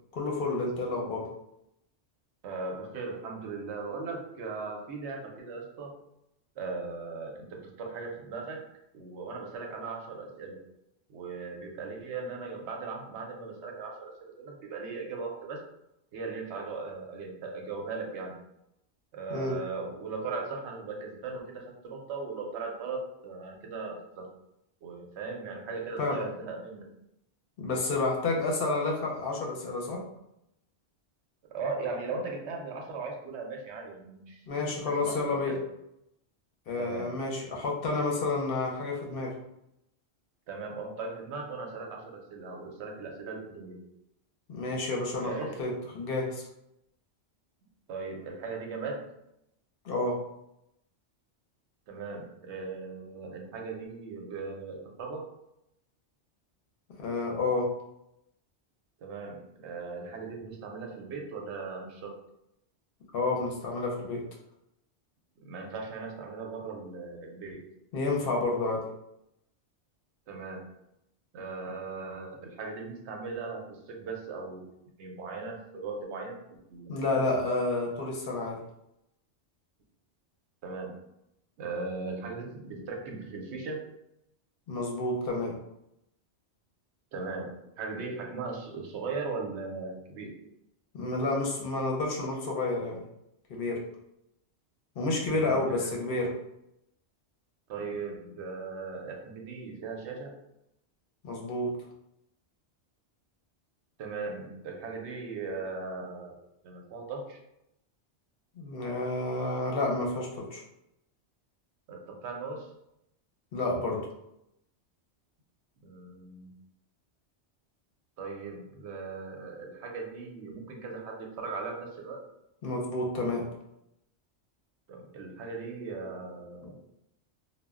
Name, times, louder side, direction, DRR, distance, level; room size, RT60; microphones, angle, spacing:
voice 1, 0.1-1.3 19.3-19.6 26.0-26.2 27.6-30.1 34.5-35.5 36.7-39.3 44.5-45.3 45.6-46.5 49.8-50.2 57.0-57.7 63.1-64.2 67.9-68.8 76.9-78.6 84.7-85.6 90.9-93.0 93.5-93.8 95.0-96.3 101.2-101.7 108.6-110.6 113.5-114.0 122.6-123.5, left 2 dB, 60° left, -1 dB, 0.7 m, -30 dB
voice 2, 2.4-5.9 6.6-8.6 8.9-10.6 11.1-15.6 16.1-18.4 19.1-24.2 24.8-26.9 31.5-34.6 35.0-35.6 36.8-37.1 40.5-43.8 45.2-45.7 47.9-49.1 51.9-55.2 59.0-62.1 65.4-67.7 70.3-70.7 71.3-74.6 75.0-76.4 76.7-77.3 80.6-81.0 81.6-83.8 87.1-90.3 95.3-95.9 97.7-100.3 104.0-106.4 106.6-107.4 111.9-112.7 115.8-116.5 118.2-122.2 124.9-126.8, right 4 dB, 80° right, 1 dB, 0.9 m, -38 dB
2.1 x 2.0 x 3.5 m, 0.83 s
omnidirectional pair, 1.1 m